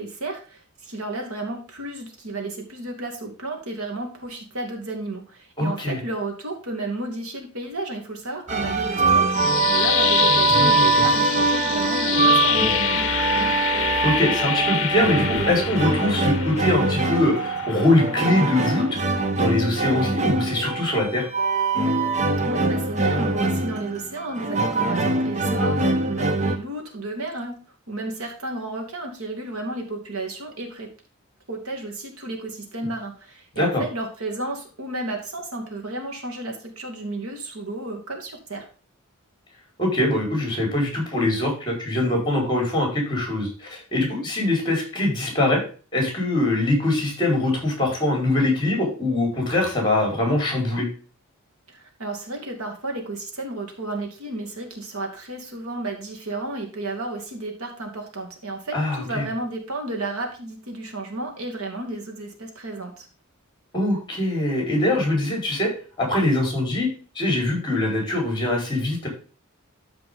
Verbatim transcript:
les serres, ce qui leur laisse vraiment plus, qui va laisser plus de place aux plantes et vraiment profiter à d'autres animaux. Et okay. en fait, le retour peut même modifier le paysage, il faut le savoir. Comme on avait le Ok, c'est un petit peu plus clair, mais du coup, est-ce qu'on retrouve ce côté un petit peu rôle clé de voûte dans les océans aussi, ou c'est surtout sur la Terre? Bah, c'est vrai, on voit aussi dans les océans, des animaux comme les orques, les loutres de mer, hein, ou même certains grands requins qui régulent vraiment les populations et pré- protègent aussi tout l'écosystème marin. Et en fait, leur présence ou même absence hein, peut vraiment changer la structure du milieu sous l'eau, euh, comme sur Terre. Ok, bon écoute, je ne savais pas du tout pour les orques, là tu viens de m'apprendre encore une fois hein, quelque chose. Et du coup, si une espèce clé disparaît, est-ce que euh, l'écosystème retrouve parfois un nouvel équilibre ou au contraire ça va vraiment chambouler? Alors c'est vrai que parfois l'écosystème retrouve un équilibre, mais c'est vrai qu'il sera très souvent bah, différent et il peut y avoir aussi des pertes importantes. Et en fait, Ah tout ok. va vraiment dépendre de la rapidité du changement et vraiment des autres espèces présentes. Ok. Et d'ailleurs, je me disais, tu sais, après les incendies, tu sais, j'ai vu que la nature revient assez vite.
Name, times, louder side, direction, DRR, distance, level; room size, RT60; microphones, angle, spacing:
voice 1, 0.0-13.1 22.4-27.5 27.9-30.9 31.5-38.6 51.7-63.1, right 2 dB, 85° right, 2 dB, 2.5 m, -32 dB
voice 2, 5.6-6.0 10.6-11.0 14.0-18.9 19.3-21.2 33.6-33.8 39.8-45.6 45.9-50.9 58.7-59.2 63.7-65.7 66.0-66.9 67.1-69.1, left 1 dB, 20° left, 0 dB, 4.7 m, -23 dB
sound 1, 8.5-26.6, right 3 dB, 35° right, 1.1 m, -23 dB
the cube pad espacial, 9.1-19.2, left 11 dB, 65° left, 0.7 m, -27 dB
12.5 x 4.9 x 3.8 m, 0.37 s
head